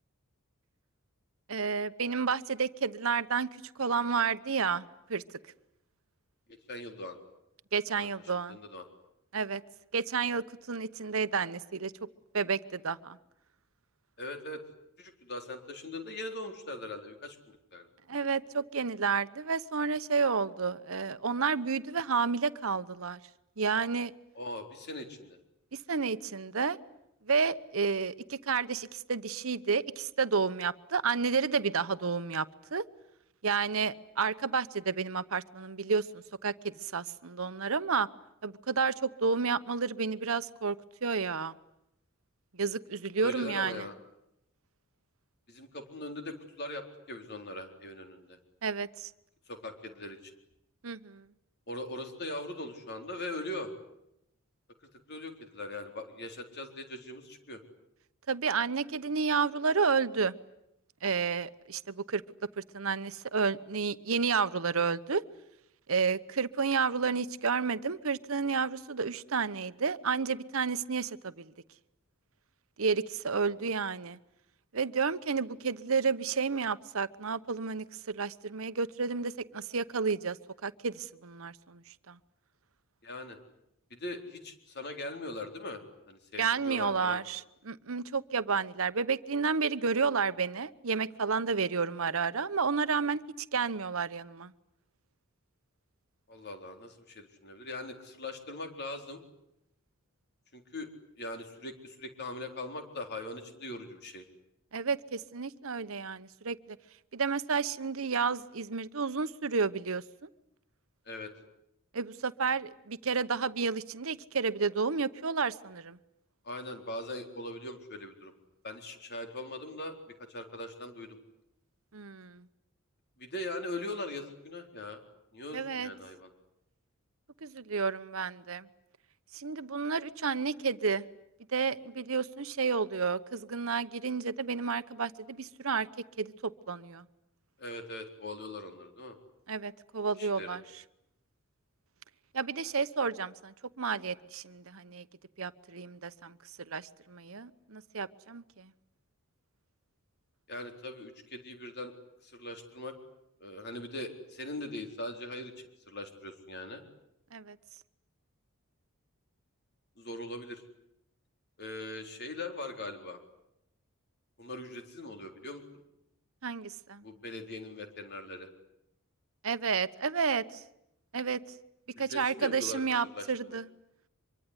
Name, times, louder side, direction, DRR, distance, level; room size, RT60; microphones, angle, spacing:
voice 1, 1.5-3.5 3.8-4.8 5.1-5.2 7.7-8.6 9.3-9.6 9.9-11.9 12.3-13.2 18.1-23.2 23.6-24.1 25.7-26.8 27.3-32.5 32.7-32.8 33.4-38.1 38.4-40.8 41.0-41.6 42.5-43.9 48.6-49.1 50.8-51.2 58.3-60.3 61.0-62.2 62.6-65.2 65.9-71.5 72.8-74.2 74.7-80.4 80.6-82.2 86.4-93.2 93.5-94.5 104.7-106.6 107.1-110.0 111.9-116.0 121.9-122.4 125.5-125.9 127.4-128.7 129.3-131.0 131.5-135.9 136.2-137.0 139.5-140.6 142.3-145.1 145.4-146.4 146.7-148.7 157.3-157.6 166.4-167.0 169.4-170.6 171.1-171.4 172.0-173.7, right 5 dB, 70° right, 14 dB, 1.0 m, -31 dB
voice 2, 6.7-7.2 8.0-8.1 8.5-8.8 14.2-14.6 15.0-17.9 24.3-25.4 43.2-43.9 45.5-48.4 49.5-50.3 51.7-53.7 55.1-57.6 83.0-83.4 83.9-85.8 86.1-87.2 96.3-99.2 100.5-100.9 101.2-104.3 111.1-111.3 116.4-118.3 118.6-121.2 123.2-125.0 125.3-126.3 137.6-139.2 140.2-140.6 150.5-151.9 152.2-152.9 153.4-156.8 160.0-160.6 161.6-163.2 164.4-165.6 167.0-168.5 171.9-172.8 173.1-173.6, left 1 dB, 50° left, 5 dB, 4.1 m, -41 dB
25.0 x 23.5 x 9.8 m, 0.81 s
head